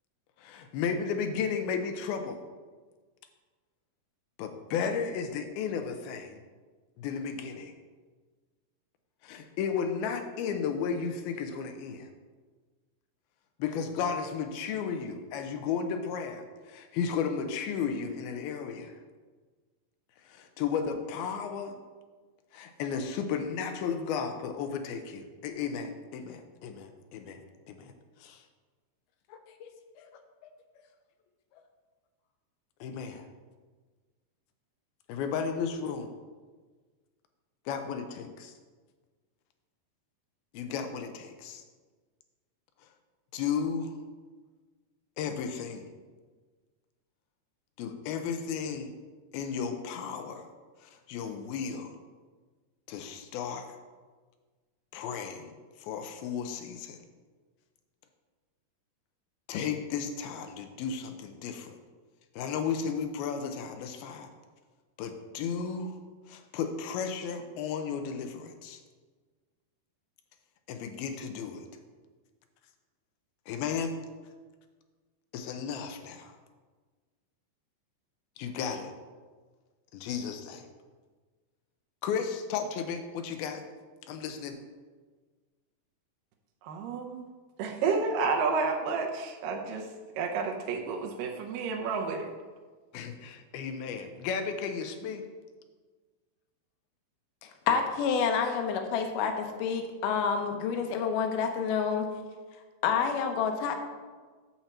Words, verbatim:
Maybe the beginning may be trouble, but better is the end of a thing than the beginning. It will not end the way you think it's going to end, because God is maturing you as you go into prayer. He's going to mature you in an area to where the power and the supernatural of God will overtake you. Amen. Amen. Amen. Amen. Amen. Amen. Everybody in this room got what it takes. You got what it takes. Do everything. Do everything in your power, your will, to start praying for a full season. Take this time to do something different. And I know we say we pray all the time, that's fine. But do put pressure on your deliverance and begin to do it. Amen? It's enough now. You got it. In Jesus' name. Chris, talk to me. What you got? I'm listening. Um, I don't have much. I just, I got to take what was meant for me and run with it. Amen. Gabby, can you speak? I can. I am in a place where I can speak. Um, greetings, everyone. Good afternoon. I am going to talk.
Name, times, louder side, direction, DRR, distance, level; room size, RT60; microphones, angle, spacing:
voice 1, 0.4-2.4 4.4-6.4 7.0-7.7 9.2-12.1 13.6-18.9 20.3-21.7 22.5-27.4 27.7-27.9 28.2-28.4 29.3-29.7 30.0-30.1 32.8-33.2 35.1-36.1 37.7-38.5 40.5-41.6 43.3-44.0 45.2-45.9 47.8-48.9 49.3-50.5 50.8-51.9 52.9-53.7 54.9-55.5 55.8-57.0 59.5-61.8 62.4-64.3 65.0-65.9 66.3-68.8 70.7-71.7 73.5-73.9 75.3-76.3 78.4-78.9 79.9-80.7 82.0-83.6 84.1-84.6 92.9-95.2, left 6 dB, 90° left, 6 dB, 2.6 m, -34 dB
voice 2, 86.6-87.2 87.6-89.9 90.2-92.3, right 4 dB, 75° right, 1 dB, 2.3 m, -30 dB
voice 3, 97.7-102.1 102.8-103.7, left 6 dB, 70° left, 5 dB, 2.2 m, -28 dB
9.0 x 4.3 x 7.2 m, 1.4 s
omnidirectional pair, 4.4 m